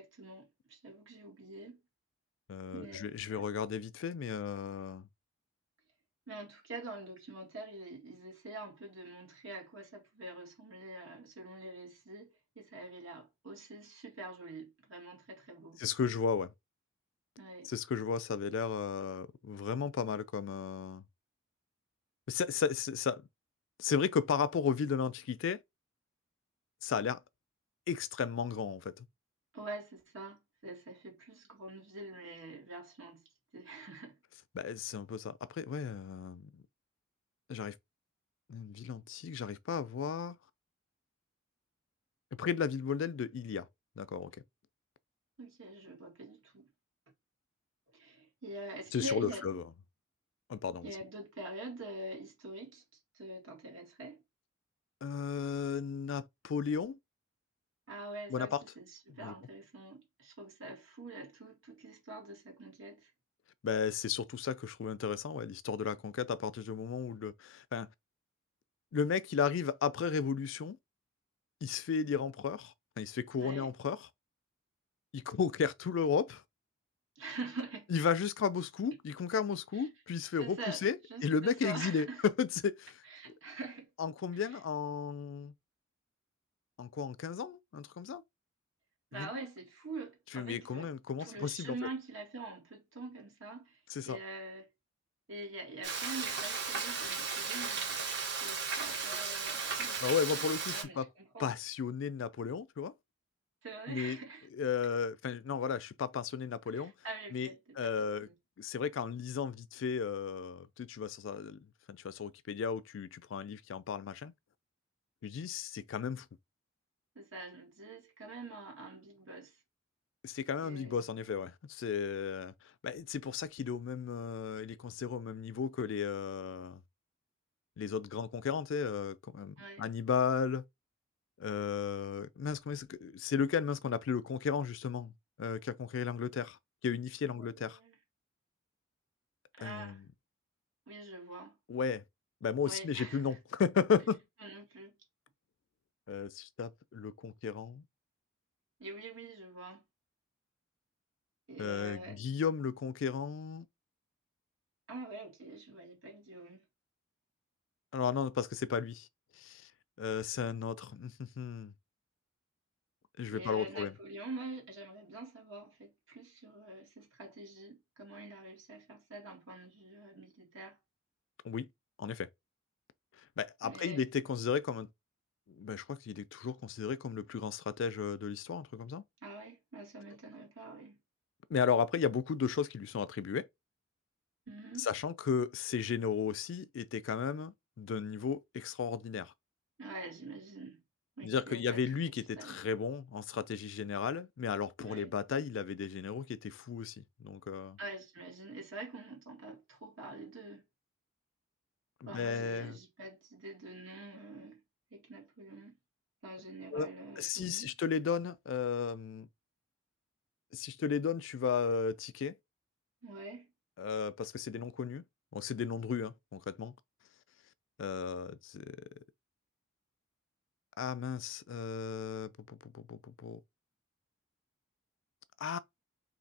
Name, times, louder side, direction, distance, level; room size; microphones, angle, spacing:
voice 1, 0.0-1.8 2.7-3.0 3.3-3.5 6.3-15.8 17.4-17.7 29.5-33.2 33.5-34.2 45.4-46.6 47.9-49.4 50.8-52.8 53.1-54.2 57.9-63.1 73.4-73.7 77.2-77.9 79.7-79.9 80.4-80.8 81.1-82.2 83.0-83.9 84.3-84.6 89.1-90.9 91.2-93.8 94.1-94.7 95.3-97.9 98.4-101.5 103.6-104.5 106.7-108.3 117.2-119.6 120.6-121.0 129.6-129.9 137.3-138.0 139.6-140.0 140.9-141.5 142.7-143.4 144.4-144.9 148.8-149.8 151.5-152.2 154.9-156.6 163.3-170.8 173.6-174.0 179.2-181.0 184.5-184.9 189.8-190.8 191.2-191.8 192.4-192.6 194.8-195.1 197.8-200.6 202.1-204.6 204.9-205.7 206.2-207.7 213.0-213.5, right 2 dB, 70° right, 2.0 m, -45 dB
voice 2, 2.5-5.0 15.8-16.5 17.6-21.0 22.3-23.2 23.8-25.6 26.8-27.2 27.9-29.1 34.5-36.6 37.5-37.8 38.5-40.4 42.4-43.7 44.0-44.3 48.9-49.6 50.5-50.9 55.0-57.0 58.3-58.6 59.2-59.3 63.6-67.9 68.9-70.8 71.6-74.0 75.1-76.4 77.9-81.0 81.2-82.1 82.4-82.9 83.3-83.4 84.0-85.5 86.8-88.2 89.1-89.3 90.3-91.7 93.9-94.2 100.0-101.1 101.4-102.9 103.9-104.2 104.5-106.9 107.3-107.5 107.8-108.3 108.6-114.3 115.2-116.3 120.2-122.5 122.8-126.8 127.8-130.6 131.4-135.1 135.4-136.6 136.8-137.8 139.6-140.0 141.7-142.0 142.4-144.2 146.1-147.8 151.6-153.7 157.9-159.1 159.4-159.6 160.0-161.7 163.2-163.9 171.4-171.7 172.0-172.3 173.4-174.9 175.5-179.0 181.5-183.5 184.8-189.3 191.2-197.8 202.0-202.8 206.7-206.9 207.2-209.3 210.5-212.3 213.8-215.0 215.3-216.7 217.8-218.8 220.8-223.4 225.4-225.6, left 6 dB, 65° left, 0.3 m, -34 dB
Frying (food), 95.8-100.8, right 5 dB, 55° right, 1.2 m, -35 dB
3.3 x 2.7 x 4.1 m
head